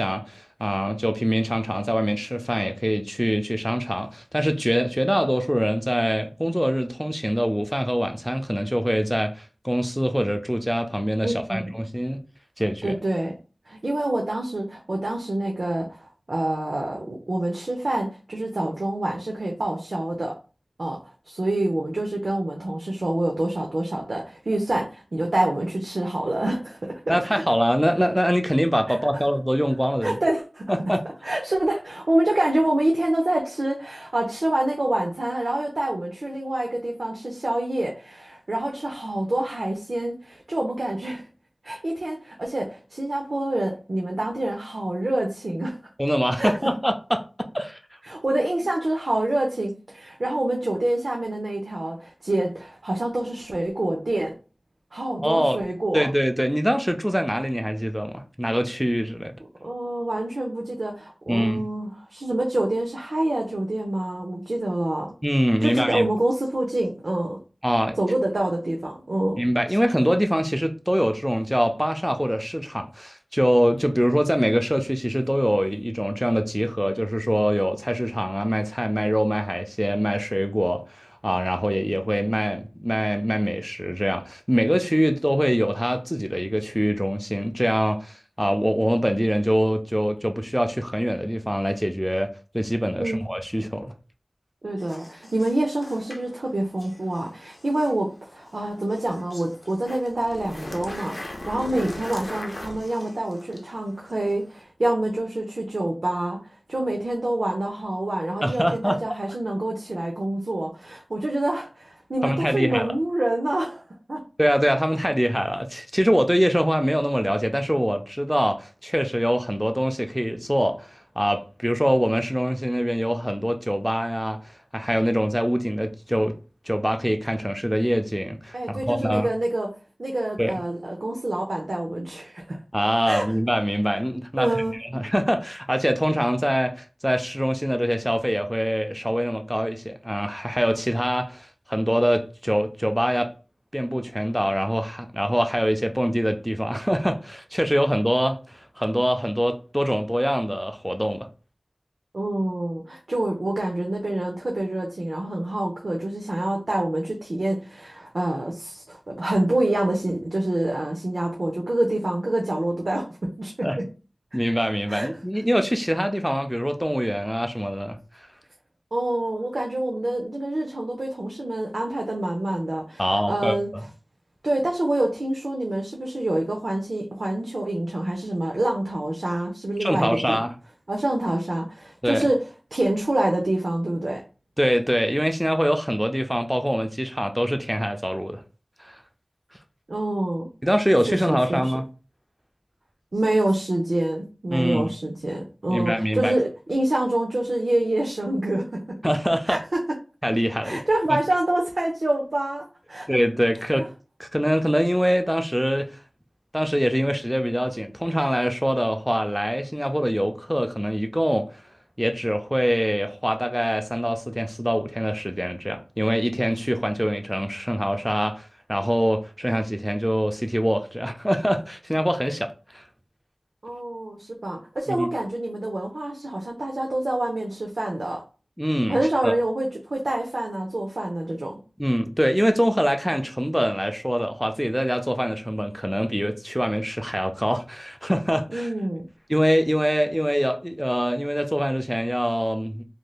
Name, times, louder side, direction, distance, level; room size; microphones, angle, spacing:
voice 1, 0.0-12.2 12.6-13.0 27.1-30.2 30.7-31.0 46.0-47.3 47.5-47.8 55.2-55.6 55.9-59.3 61.3-61.6 65.2-66.1 67.6-68.0 69.4-92.3 92.5-93.9 108.4-109.0 112.2-112.9 114.4-120.9 121.2-124.4 124.7-126.3 126.7-129.3 130.4-130.5 132.7-134.5 134.8-143.3 143.7-151.3 163.6-163.8 164.3-168.0 173.0-173.5 179.8-180.5 182.0-182.3 184.6-188.4 190.6-191.9 194.5-194.9 195.7-196.4 199.0-199.6 200.2-200.8 201.1-201.2 203.1-203.9 204.2-205.9 206.5-211.5 212.0-222.8 224.9-225.1 228.6-229.3 231.8-238.7 239.3-242.8, equal, 5° right, 0.4 m, -24 dB
voice 2, 11.2-11.7 12.8-13.3 13.7-20.3 20.8-21.0 21.3-27.4 28.9-29.2 30.0-30.7 31.2-41.2 41.6-45.8 46.4-46.5 48.1-54.3 54.9-56.1 59.6-65.2 65.6-67.4 68.0-69.4 93.0-93.2 94.6-106.4 106.7-113.8 114.1-114.2 128.5-129.7 130.0-132.6 133.1-133.2 134.4-134.8 152.1-163.7 164.3-164.4 164.9-165.1 168.9-173.7 174.4-180.4 180.9-182.4 182.7-184.2 189.9-190.5 191.1-191.7 193.1-199.0 199.5-199.6 200.6-203.1 203.8-203.9 223.6-228.2 228.9-231.5 238.5-239.0, right 1 dB, 90° right, 0.5 m, -26 dB
sound 1, 94.8-104.6, left 1 dB, 55° left, 0.4 m, -40 dB
3.1 x 2.6 x 2.3 m
wide cardioid pair, 45°, 0 cm